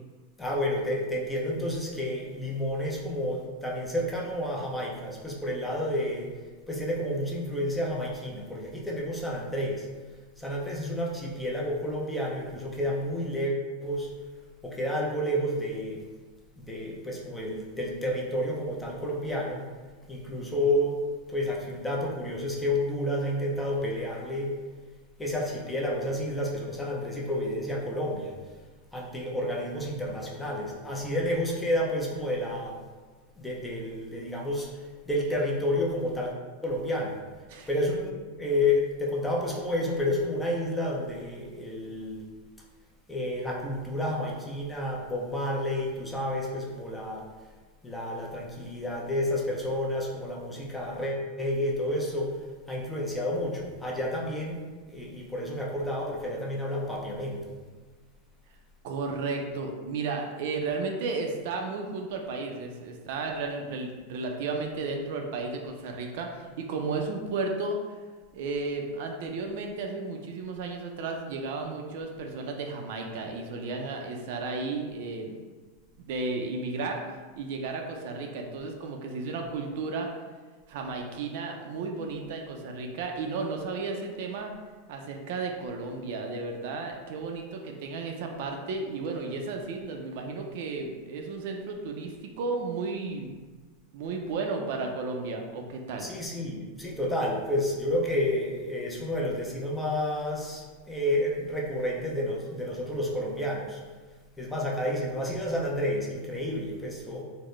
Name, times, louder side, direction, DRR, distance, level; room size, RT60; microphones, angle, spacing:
voice 1, 0.4-6.3 6.7-9.9 10.4-14.1 14.6-16.0 16.6-19.7 20.1-21.0 21.3-24.5 25.2-28.3 28.9-32.8 33.4-36.3 36.6-37.2 37.7-42.2 43.1-47.2 47.8-52.4 52.7-54.6 54.9-57.5 96.0-103.8 104.4-107.2, left 1 dB, 5° left, -2 dB, 0.5 m, -30 dB
voice 2, 58.8-67.8 68.3-75.4 76.0-77.0 77.3-80.1 80.7-84.5 84.9-93.3 93.6-96.1, right 3 dB, 60° right, 3 dB, 0.4 m, -33 dB
3.9 x 2.1 x 3.1 m, 1.4 s
supercardioid pair, 155°, 0 cm